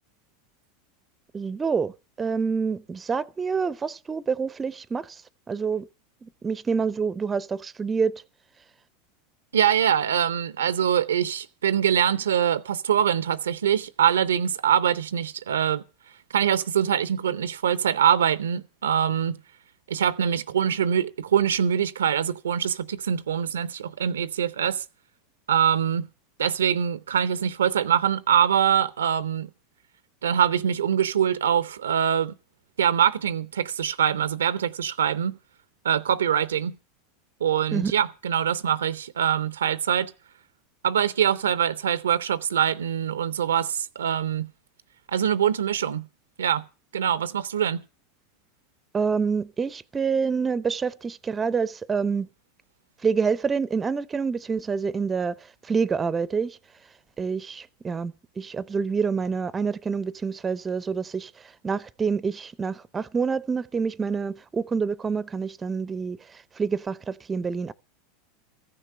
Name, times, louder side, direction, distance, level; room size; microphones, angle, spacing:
voice 1, 1.3-5.2 5.5-5.9 6.2-8.2 37.7-37.9 48.9-52.3 53.0-55.4 55.6-56.6 57.2-67.7, right 5 dB, 20° right, 0.6 m, -27 dB
voice 2, 9.5-15.8 16.3-19.4 19.9-24.8 25.5-26.1 26.4-29.5 30.2-32.3 32.8-35.4 35.8-36.8 37.4-40.1 40.8-44.5 45.1-46.1 46.4-46.7 46.9-47.8, right 9 dB, 85° right, 0.6 m, -24 dB
14.5 x 6.7 x 7.6 m
hypercardioid pair, 90°, 0 cm